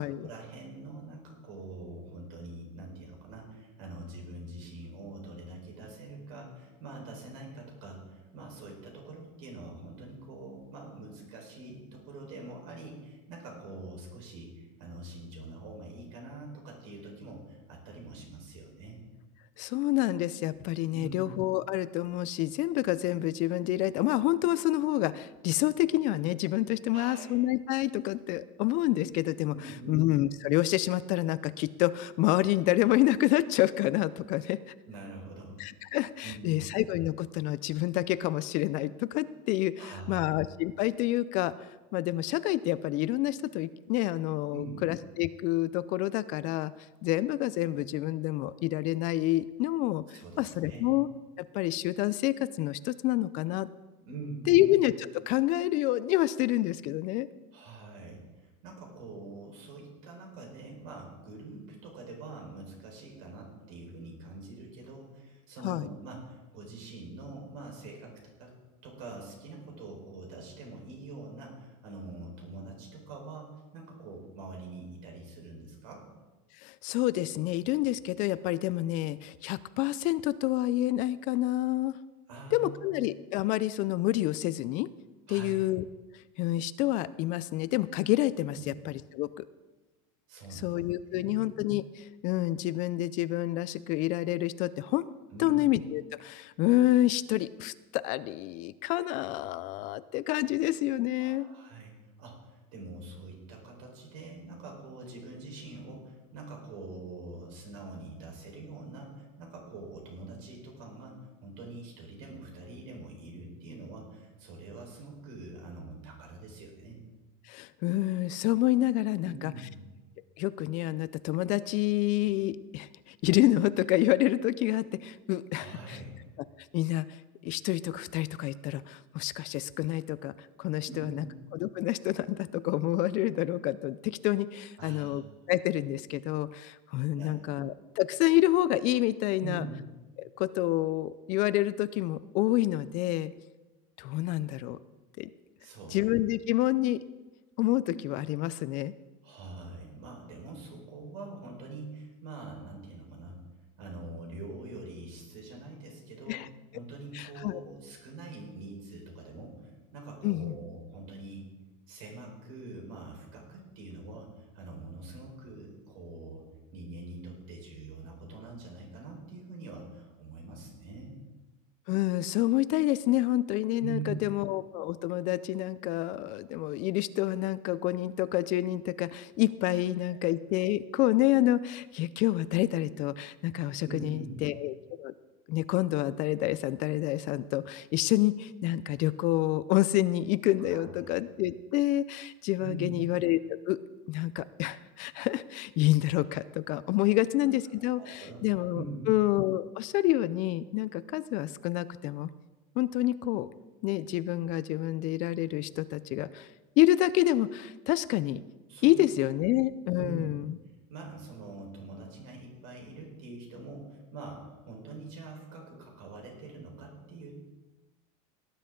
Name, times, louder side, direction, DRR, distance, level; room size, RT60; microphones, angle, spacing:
voice 1, 0.2-19.0 20.9-21.3 26.9-27.4 29.5-30.1 34.9-35.6 36.2-36.7 39.8-40.3 44.5-44.9 50.1-51.0 54.0-54.7 57.5-68.5 68.8-76.0 82.3-83.0 85.3-85.6 88.5-88.8 90.3-90.8 91.1-91.4 95.3-95.6 101.1-117.0 119.1-119.9 125.5-126.2 130.8-131.3 134.8-135.2 137.1-137.6 139.4-139.7 145.6-146.1 149.2-153.4 153.8-156.4 156.7-161.4 161.9-166.4 166.7-171.1 173.8-174.1 180.1-180.2 183.8-184.4 190.6-190.9 192.6-193.0 197.0-197.1 197.8-198.4 198.7-199.1 208.7-208.9 209.9-210.3 210.9-217.3, right 3 dB, 70° right, 1 dB, 4.4 m, -44 dB
voice 2, 19.6-29.5 29.9-34.7 35.6-41.5 41.9-46.7 47.0-51.1 51.5-53.7 54.5-57.3 65.6-65.9 76.6-81.9 82.5-84.9 85.3-85.9 86.4-89.4 90.5-95.1 95.4-101.5 117.5-119.5 120.4-126.0 126.7-127.2 127.4-130.3 130.6-131.2 131.6-135.2 135.5-139.6 140.2-143.3 144.0-144.8 145.2-145.3 145.9-147.0 147.6-148.9 156.3-156.5 157.1-157.6 160.2-160.5 171.9-185.1 185.5-193.8 194.1-202.3 202.8-203.5 203.8-206.5 206.8-208.4 208.8-210.6, left 16 dB, 45° left, 17 dB, 0.4 m, -28 dB
18.0 x 10.0 x 3.7 m, 1.1 s
supercardioid pair, 155°, 18 cm